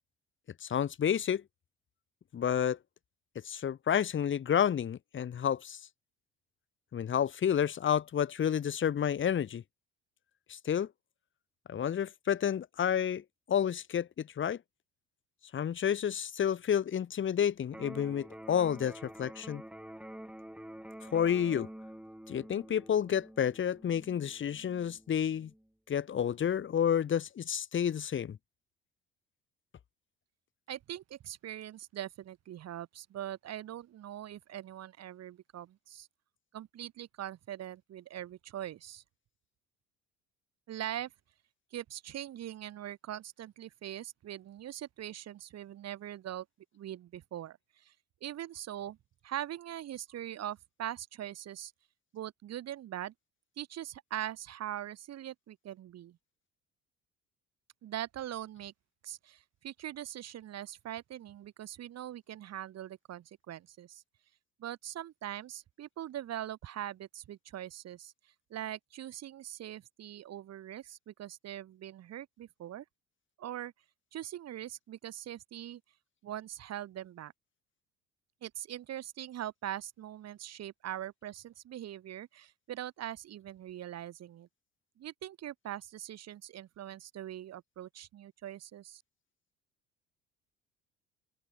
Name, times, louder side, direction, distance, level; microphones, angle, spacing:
voice 1, 0.6-1.4 2.3-2.8 3.4-5.8 6.9-9.6 10.5-10.9 11.7-13.2 13.5-14.6 15.5-19.6 21.1-21.7 22.3-25.5 25.9-28.4, left 9 dB, 40° left, 1.7 m, -30 dB
Electric guitar, 17.7-25.7, right 1 dB, 5° right, 6.0 m, -48 dB
voice 2, 30.7-36.1 36.5-39.0 40.7-41.1 41.7-46.5 46.7-47.9 48.2-49.0 49.2-51.7 52.1-53.1 53.6-56.2 57.8-58.7 59.0-64.0 64.6-68.1 68.5-72.8 73.4-73.7 74.1-75.8 76.2-77.3 78.4-84.5 85.0-89.0, right 12 dB, 55° right, 4.7 m, -42 dB
hypercardioid pair, 60°, 31 cm